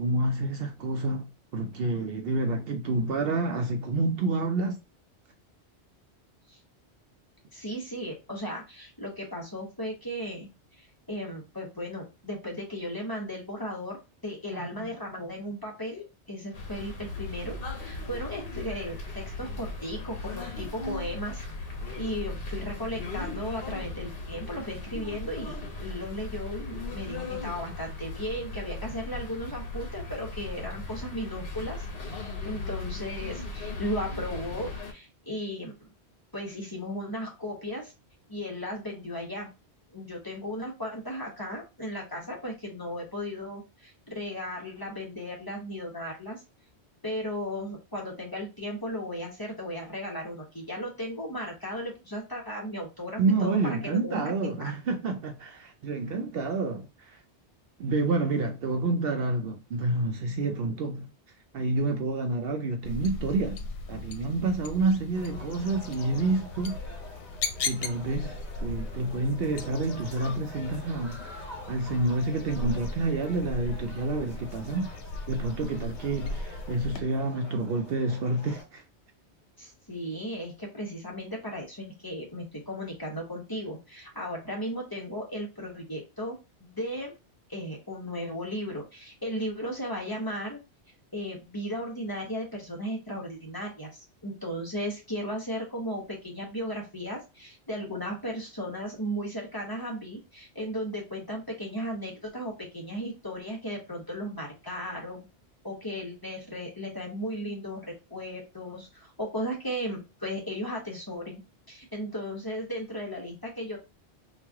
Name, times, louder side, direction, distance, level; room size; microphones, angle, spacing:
voice 1, 0.0-4.8 14.5-14.9 53.2-57.2 57.8-61.1 61.5-63.6 63.9-66.8 67.6-74.9 75.3-78.8, right 2 dB, 65° right, 0.7 m, -29 dB
voice 2, 7.5-10.5 10.8-21.7 22.0-35.9 36.3-37.9 38.3-39.5 39.9-46.4 47.0-53.8 54.0-54.7 79.6-87.2 87.5-90.6 91.1-105.2 105.6-111.4 111.7-113.8, equal, 20° left, 0.9 m, -36 dB
sound 1, 16.5-34.9, left 2 dB, 60° left, 1.0 m, -37 dB
sound 2, 62.8-77.0, left 3 dB, 80° left, 0.9 m, -38 dB
sound 3, 65.1-78.6, left 2 dB, 40° left, 1.3 m, -46 dB
3.0 x 2.5 x 3.5 m
omnidirectional pair, 1.2 m